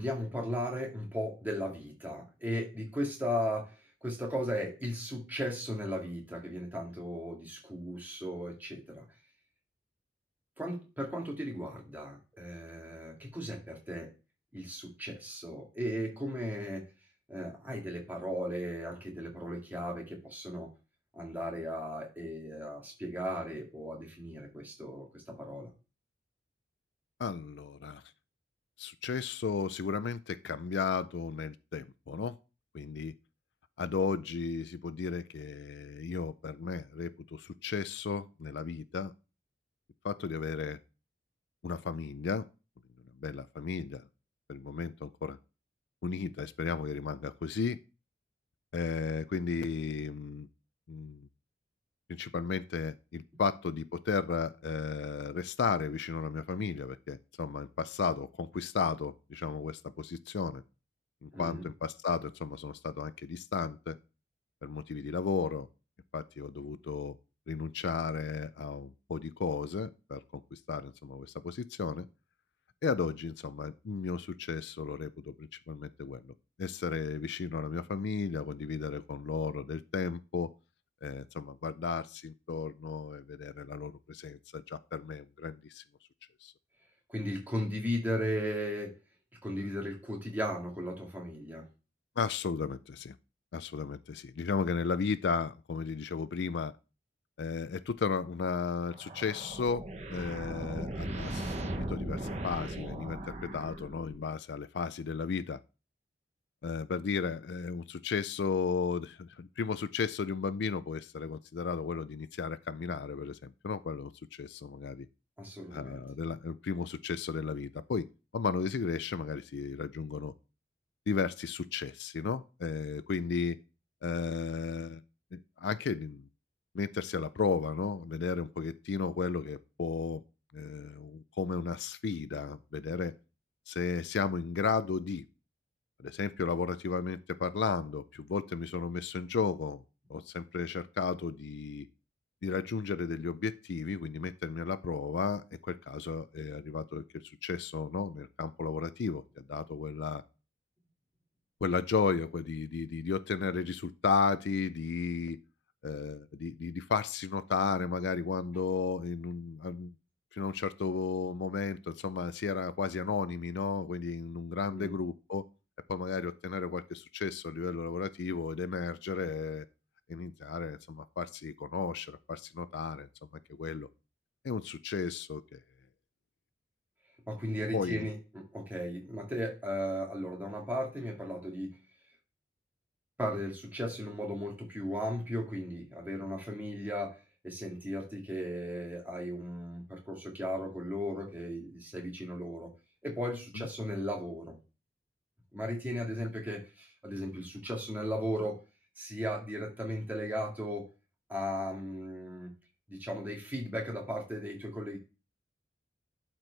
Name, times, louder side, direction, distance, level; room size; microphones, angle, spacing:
voice 1, 0.0-3.7 4.0-9.0 10.6-14.1 14.5-16.8 17.3-20.7 21.2-25.7 61.3-61.6 87.1-88.9 89.4-91.7 115.4-116.0 164.7-164.9 177.3-181.8 183.2-187.2 187.4-192.7 193.0-194.6 195.5-198.6 199.0-200.9 201.3-202.5 202.9-205.0, equal, 10° right, 2.0 m, -36 dB
voice 2, 27.2-28.0 28.8-32.3 32.7-33.1 33.8-39.1 40.0-40.8 41.6-42.5 43.2-44.1 44.5-45.4 46.0-47.8 48.7-50.5 50.9-51.3 52.2-60.6 61.2-64.0 64.6-65.7 66.1-67.2 67.5-72.1 72.8-76.3 76.6-80.5 81.0-85.8 86.4-86.5 92.2-93.2 93.5-96.7 97.4-105.6 106.6-115.1 115.7-118.1 118.3-120.3 121.1-123.6 124.0-125.0 125.3-126.3 126.7-130.2 130.5-133.1 133.7-135.3 136.0-139.8 140.1-141.9 142.4-147.0 147.4-150.2 151.6-155.4 155.8-159.9 160.3-165.4 165.9-169.7 170.1-173.1 173.6-173.9 174.4-175.6 177.7-178.1 193.6-193.7, left 5 dB, 70° left, 0.4 m, -34 dB
sound 1, 98.9-104.3, right 1 dB, 35° right, 1.0 m, -38 dB
12.0 x 4.5 x 3.3 m
head